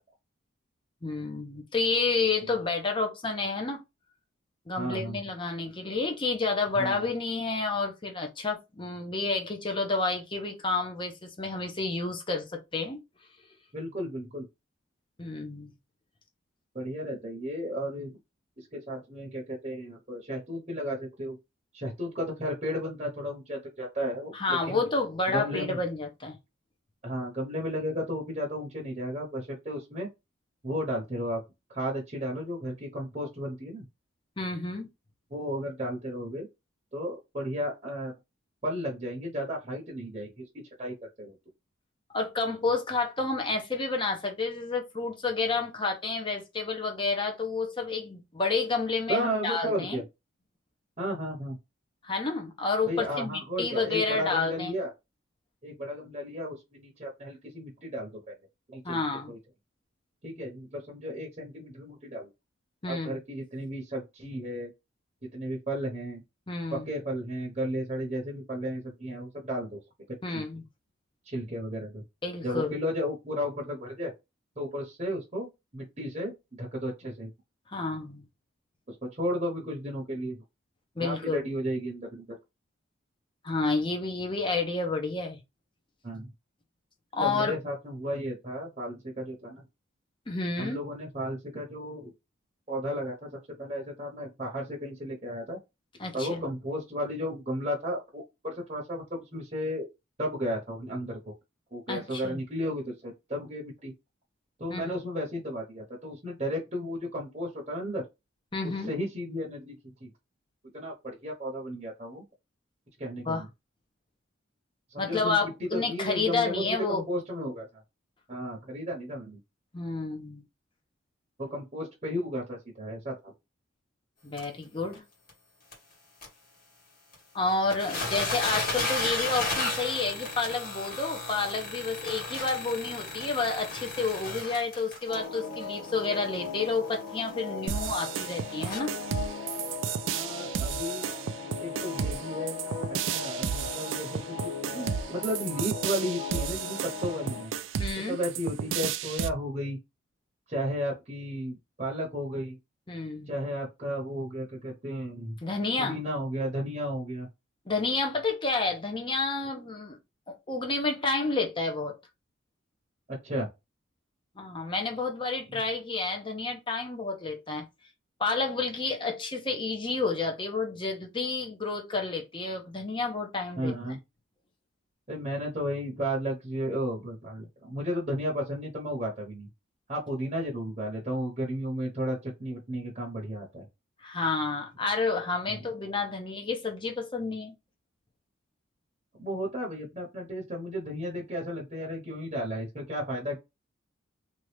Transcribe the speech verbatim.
हम्म तो ये ये तो बेटर ऑप्शन है ना, हाँ गमले में हाँ लगाने के लिए, कि ज्यादा बड़ा हाँ भी नहीं है और फिर अच्छा हम्म, भी है कि चलो दवाई के भी काम बेसिस में हम इसे यूज कर सकते हैं। बिल्कुल बिल्कुल। हम्म। बढ़िया रहता है ये। और इसके साथ में क्या कहते हैं, आप शहतूत भी लगा सकते हो। शहतूत का तो खैर पेड़ बनता है, थोड़ा ऊंचा तक जाता है वो, हाँ वो लेकिन तो बड़ा गमले पेड़ में, बन जाता है। हाँ गमले में लगेगा तो वो भी ज्यादा ऊंचे नहीं जाएगा, बशर्ते उसमें वो डालते रहो आप, खाद अच्छी डालो, जो घर की कंपोस्ट बनती है ना, हम्म हम्म। वो अगर डालते रहोगे तो बढ़िया अ, फल लग जाएंगे, ज्यादा हाइट नहीं जाएगी उसकी, छटाई करते रहो तो। और कंपोस्ट खाद तो हम ऐसे भी बना सकते हैं, जैसे फ्रूट्स वगैरह हम खाते हैं, वेजिटेबल वगैरह, तो वो सब एक बड़े गमले में हम हाँ बस डाल और दें, क्या। हाँ हाँ हाँ। है ना, और भाई ऊपर से हाँ हाँ, और मिट्टी क्या, एक वगैरह बड़ा डाल गमला दें। लिया, एक बड़ा गमला लिया, उसमें नीचे आपने हल्की सी मिट्टी डाल दो पहले, नीचे नीचे हाँ। थोड़ी थोड़ी, ठीक है, मतलब समझो एक सेंटीमीटर मिट्टी डाल दो। अब घर हम्म की जितनी भी सब्जी है, जितने भी फल हैं, हम्म पके फल हैं, गले सड़े जैसे भी फल हैं, सब्जियां हैं, वो सब डाल दो उसपे कच्ची, हम्म। छिलके वगैरह सब। जब वो बिल्कुल। फिल हो जाए, वो पूरा ऊपर तक भर जाए, तो ऊपर से उसको मिट्टी से ढक दो अच्छे से, हाँ उसको छोड़ दो भी कुछ दिनों के लिए, जहाँ भी बिल्कुल। रेडी हो जाएगी अंदर अंदर। हाँ ये भी ये भी आइडिया बढ़िया है। हाँ। अच्छा और मेरे साथ में हुआ ये था, फालसे का जो था ना, हम हम्म लोगों ने फालसे का जो पौधा लगाया था, सबसे पहले ऐसा था, मैं बाहर से कहीं से लेके आया था, और वो अच्छा। कंपोस्ट वाली जो गमला था, वो ऊपर से थोड़ा सा मतलब उसमें से दब गया था उन- अंदर को, वो गैस अच्छा। वगैरह निकली होगी तो उससे दब गई मिट्टी। तो मैंने हम्म उसमें वैसे ही दबा दिया था, तो उसने डायरेक्ट वो जो कंपोस्ट होता है ना अंदर, हम्म उससे हम्म। ही सीधी एनर्जी खींची। इतना बढ़िया पौधा बन गया था वो, कुछ कहने को वाह, नहीं। समझो मतलब उसमें मिट्टी तो आपने थी नहीं खरीदा गमले में, वो नहीं है सीधे वो। कंपोस्ट में उगा था। हाँ खरीदा नहीं था मैंने, हम्म। वो कंपोस्ट पे ही उगा था सीधा, ऐसा था। Very good. और जैसे आजकल तो ये भी ऑप्शन सही है कि पालक बो दो, पालक भी बस एक ही बार बोनी होती है, बस अच्छे से वो उग जाए तो उसके बाद तो उसकी लीव्स वगैरह लेते रहो, पत्तियां फिर न्यू आती रहती है ना। हाँ, अभी एक तो ये भी है, अच्छा मतलब जैसे कि मतलब लीफ वाली जितनी है ना, जितनी पत्तों वाली है, वो हम्म सब ऐसी होती है, चाहे सोया हो गई, चाहे आपकी पालक हो गई, हम्म। चाहे आपका वो हो गया क्या कहते हैं, धनिया। पुदीना हो गया, धनिया हो गया। धनिया पता क्या है, धनिया हम्म, उगने में टाइम लेता है बहुत। अच्छा। हाँ मैंने बहुत बारी ट्राई किया है, धनिया टाइम बहुत लेता है। पालक बल्कि अच्छे से इजी हो जाती है, बहुत जल्दी ग्रोथ कर लेती है, धनिया बहुत टाइम हाँ लेता हाँ। है। अरे मैंने तो वही पालक जो ओ पालक, मुझे तो धनिया पसंद नहीं, तो मैं उगाता भी नहीं। हाँ पुदीना जरूर उगा लेता हूँ, गर्मियों में थोड़ा चटनी वटनी के काम बढ़िया आता है। हाँ, और हमें तो बिना धनिया की सब्जी पसंद नहीं है। वो होता है भाई, अपना अपना टेस्ट है, मुझे धनिया देख के ऐसा लगता है यार ये क्यों ही डाला है, इसका क्या फायदा।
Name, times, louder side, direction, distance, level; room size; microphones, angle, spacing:
voice 1, 1.0-3.8 4.7-13.0 15.2-15.7 24.3-26.4 34.4-34.9 42.1-50.0 52.0-54.7 58.8-59.3 62.8-63.2 66.5-66.9 70.2-70.6 72.2-72.7 77.7-78.2 81.0-81.4 83.4-85.4 87.1-87.5 90.3-90.8 96.0-96.4 101.9-102.4 104.7-104.9 108.5-108.9 113.3-113.4 115.0-117.1 119.7-120.4 124.2-125.0 127.3-138.9 147.8-148.2 152.9-153.3 155.4-156.0 157.7-160.0 160.3-162.0 164.4-167.6 168.2-173.7 184.0-187.5, left 3 dB, 25° left, 0.7 m, -30 dB
voice 2, 4.8-5.2 6.8-7.0 13.7-14.4 16.7-18.1 18.6-21.4 21.7-24.8 25.3-25.8 27.0-30.1 30.6-31.4 31.7-33.8 35.3-36.5 36.9-38.1 38.6-40.4 40.8-41.4 49.1-50.0 51.0-51.6 52.9-54.9 55.6-58.1 58.7-59.0 59.3-59.4 60.2-62.3 62.8-64.7 65.3-66.2 66.7-69.8 70.3-70.4 71.3-72.0 72.4-74.1 74.6-77.3 78.9-80.4 81.0-82.2 86.0-86.3 87.2-89.6 90.6-92.1 92.7-95.6 96.1-99.9 100.2-101.3 101.7-103.9 104.6-108.0 108.6-110.1 110.7-112.2 113.0-113.5 114.9-117.7 118.3-119.4 121.4-123.3 140.1-141.1 141.6-142.6 142.9-147.5 148.1-149.8 150.5-152.6 153.3-155.4 155.8-157.3 163.1-163.5 165.5-165.6 173.6-174.0 175.1-179.5 179.9-183.7 185.5-185.6 189.2-193.4, equal, 35° right, 0.9 m, -34 dB
sound 1, 124.4-124.5 124.9-125.0 125.3-125.4 125.7-125.8 126.2-126.3 127.1-127.2 127.5-139.1 139.7-139.8 140.3-140.4, left 2 dB, 45° left, 1.5 m, -34 dB
sound 2, 135.1-147.5, left 5 dB, 80° left, 0.7 m, -38 dB
sound 3, 137.7-149.3, right 8 dB, 70° right, 0.3 m, -33 dB
2.9 x 2.4 x 3.2 m
head